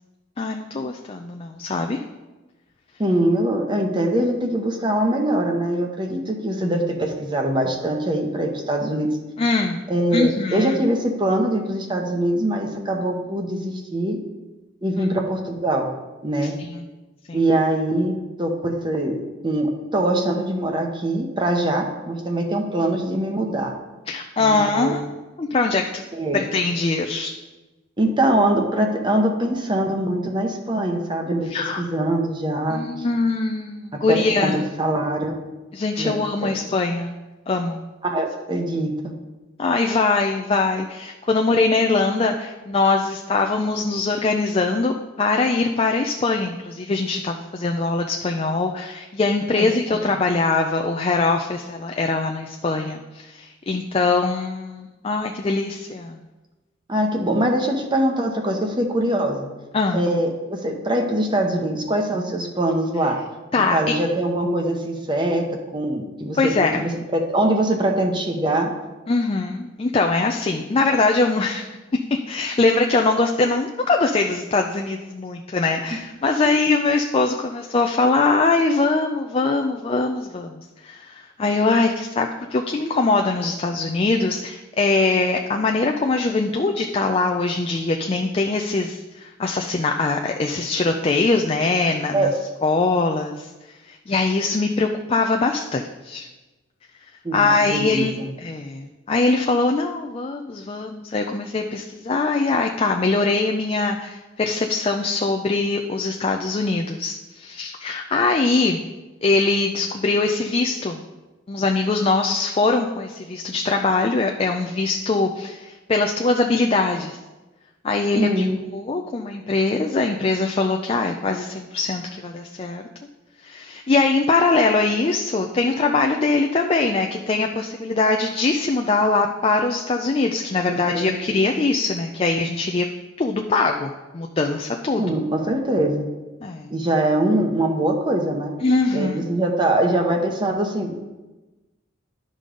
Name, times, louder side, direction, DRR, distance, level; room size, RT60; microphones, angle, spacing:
voice 1, 0.4-2.0 9.4-9.8 10.1-10.7 15.0-15.1 16.4-16.9 17.3-17.4 24.1-25.0 25.4-26.0 26.3-27.3 31.5-31.8 32.7-34.6 35.7-37.2 37.5-37.8 39.6-56.2 59.7-60.0 63.5-63.9 66.4-66.8 69.1-71.7 72.3-92.3 92.6-93.5 93.9-96.3 97.3-98.1 98.4-108.8 109.2-111.0 111.5-117.2 117.8-118.4 118.7-122.8 123.4-132.9 133.2-135.0 136.4-136.7 138.6-139.2, left 3 dB, 30° left, 3 dB, 0.4 m, -22 dB
voice 2, 3.0-9.1 9.9-14.2 14.8-15.9 16.2-16.5 17.3-19.2 19.4-23.7 24.4-25.0 26.1-26.4 28.0-31.5 31.8-33.1 34.1-35.4 36.0-36.1 36.4-36.5 38.0-39.1 49.5-50.0 56.9-59.5 59.9-63.2 63.7-65.5 65.7-66.8 67.1-68.7 92.1-92.3 97.2-98.3 118.1-118.5 130.7-131.4 135.0-136.0 136.7-138.5 138.9-140.9, right 1 dB, 25° right, 2 dB, 0.9 m, -23 dB
11.5 x 5.3 x 3.7 m, 1.1 s
head